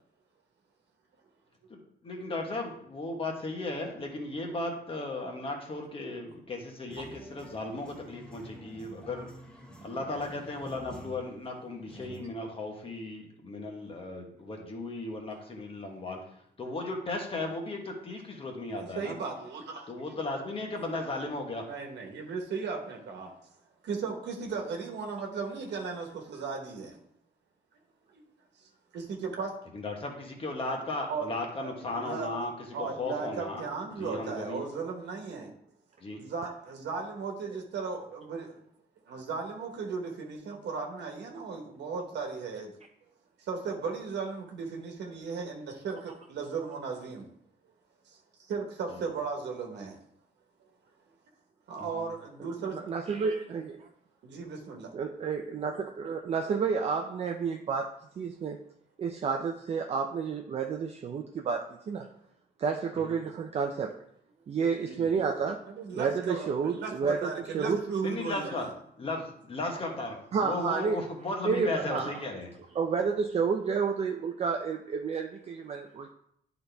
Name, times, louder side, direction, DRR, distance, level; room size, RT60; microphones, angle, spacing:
voice 1, 1.7-9.3 9.8-16.2 16.6-19.2 19.9-21.7 29.7-33.7 33.9-34.7 36.0-36.2 48.9-49.0 51.8-52.1 62.9-63.2 64.9-65.1 68.0-68.7 69.0-72.5, left 2 dB, 30° left, 2 dB, 1.2 m, -36 dB
sound 1, 6.9-12.2, right 1 dB, 5° left, 1.0 m, -49 dB
voice 2, 18.7-19.9 21.6-23.3 23.9-26.9 28.9-29.5 30.9-31.3 31.6-32.3 32.7-35.5 36.1-38.5 39.1-42.7 43.5-47.2 48.5-49.9 51.7-52.8 54.2-54.9 65.7-68.7, right 5 dB, 90° right, 1 dB, 1.2 m, -36 dB
voice 3, 52.7-53.9 54.9-57.9 58.2-58.6 59.0-62.0 62.6-63.9 64.5-65.6 65.9-67.8 70.3-71.0 71.4-72.1 72.8-76.1, right 5 dB, 35° right, 3 dB, 0.4 m, -30 dB
11.0 x 4.0 x 3.4 m, 0.72 s
wide cardioid pair, 170°, 18 cm